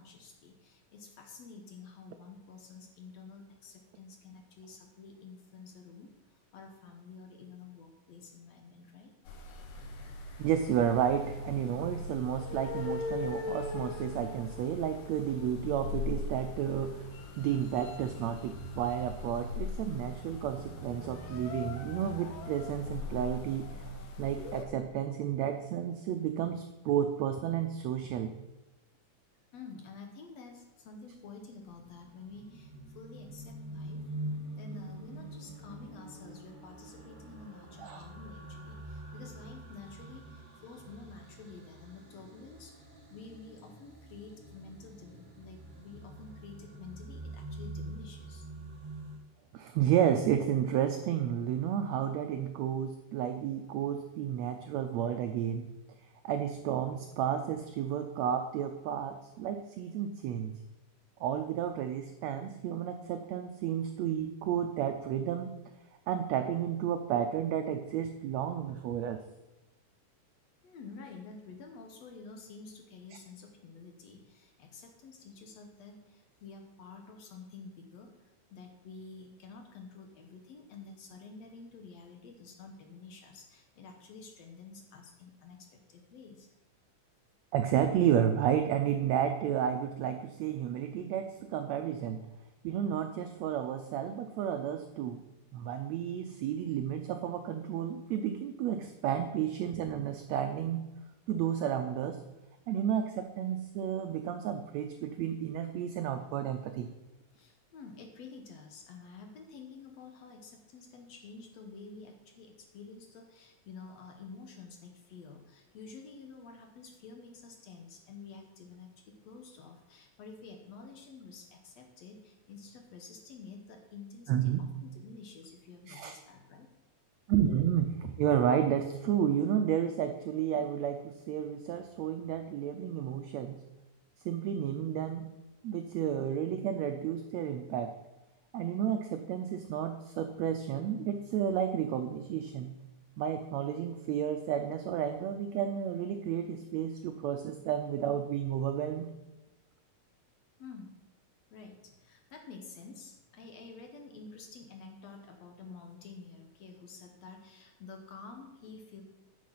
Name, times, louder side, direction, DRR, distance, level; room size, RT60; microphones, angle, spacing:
voice 1, 0.0-9.1 29.5-34.1 34.6-48.5 70.6-86.5 98.7-98.9 107.3-126.7 150.6-150.9 151.5-159.0, left 4 dB, 65° left, 4 dB, 1.9 m, -50 dB
sound 1, 9.3-24.7, left 3 dB, 80° left, 2.6 m, -40 dB
voice 2, 10.4-17.1 17.4-23.9 24.2-28.3 37.8-38.0 49.5-55.7 56.2-60.5 61.2-65.6 66.1-69.2 87.5-92.2 92.6-95.2 95.5-100.8 101.3-102.2 102.7-106.9 124.3-124.6 125.9-126.2 127.3-133.6 134.2-135.2 135.6-137.9 138.5-142.8 143.2-149.1, right 9 dB, 85° right, 7 dB, 1.5 m, -31 dB
sound 2, 18.5-24.0, right 4 dB, 45° right, 2.6 m, -48 dB
sound 3, 31.4-49.2, right 1 dB, 25° right, 1.0 m, -45 dB
9.3 x 6.4 x 5.7 m, 1.0 s
omnidirectional pair, 3.7 m